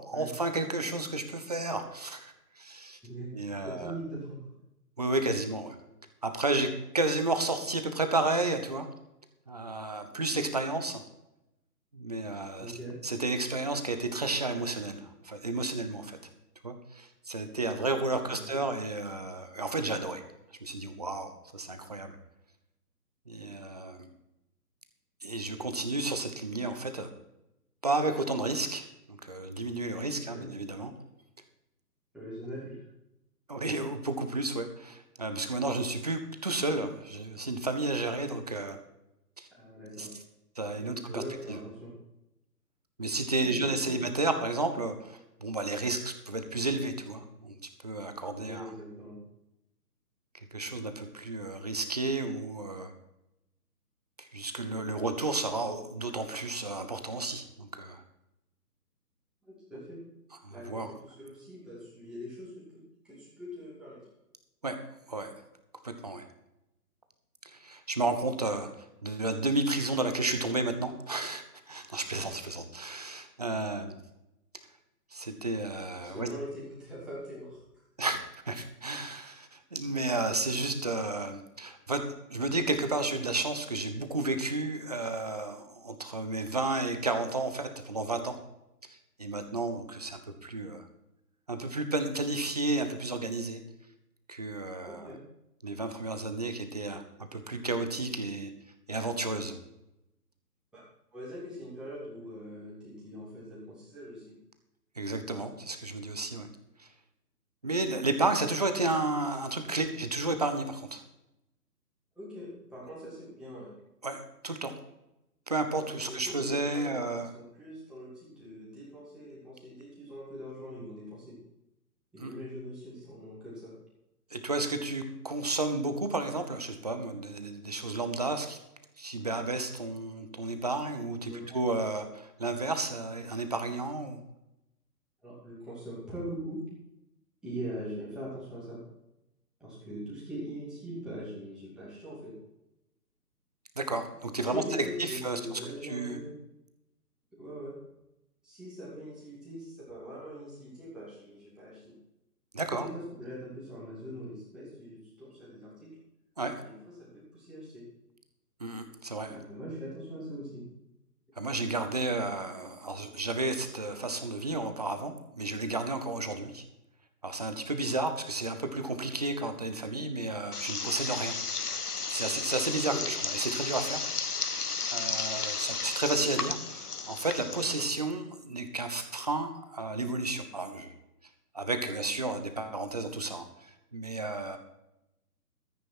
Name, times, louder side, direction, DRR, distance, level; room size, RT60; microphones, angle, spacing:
voice 1, 0.0-3.0 3.3-3.9 5.0-5.8 6.2-6.7 6.9-8.9 9.5-11.0 11.9-12.7 13.0-16.2 16.6-20.2 20.6-22.2 23.3-24.1 25.2-27.1 27.8-30.9 33.5-38.8 39.4-39.5 40.0-40.1 40.6-41.2 41.5-41.6 43.0-47.6 47.8-48.7 50.5-52.9 54.2-58.0 60.4-60.9 64.6-64.8 65.1-65.3 65.8-66.2 67.4-73.9 75.1-76.3 78.0-78.2 78.5-82.0 82.3-88.3 88.9-90.8 91.5-93.6 94.3-95.1 95.6-97.0 97.3-98.5 98.9-99.5 105.0-106.5 106.8-106.9 107.6-111.0 114.0-114.7 115.5-117.3 122.2-122.3 124.3-128.6 129.0-134.2 143.8-145.4 145.8-146.2 152.5-152.9 156.4-156.6 158.6-159.3 161.4-166.6 167.2-171.4 172.1-174.0 174.9-180.9 181.5-184.6, right 2 dB, 25° right, 8 dB, 0.8 m, -32 dB
voice 2, 3.6-4.4 12.6-13.0 18.0-18.7 30.3-30.5 32.1-32.9 39.6-40.1 40.8-41.9 43.4-44.0 48.4-49.2 59.4-60.0 60.5-64.0 76.0-77.6 94.8-95.2 100.7-100.8 101.1-104.3 112.2-113.7 115.8-121.3 122.1-123.7 131.2-131.5 135.2-136.6 137.4-138.8 139.6-142.3 144.4-146.3 147.3-147.8 148.4-151.9 152.7-155.9 156.6-157.8 159.2-160.6 172.8-173.1, equal, ahead, -9 dB, 2.5 m, -42 dB
sound 1, 170.5-177.9, left 5 dB, 65° left, 1.3 m, -33 dB
13.5 x 9.0 x 4.5 m, 0.89 s
figure-of-eight pair, 150°, 49 cm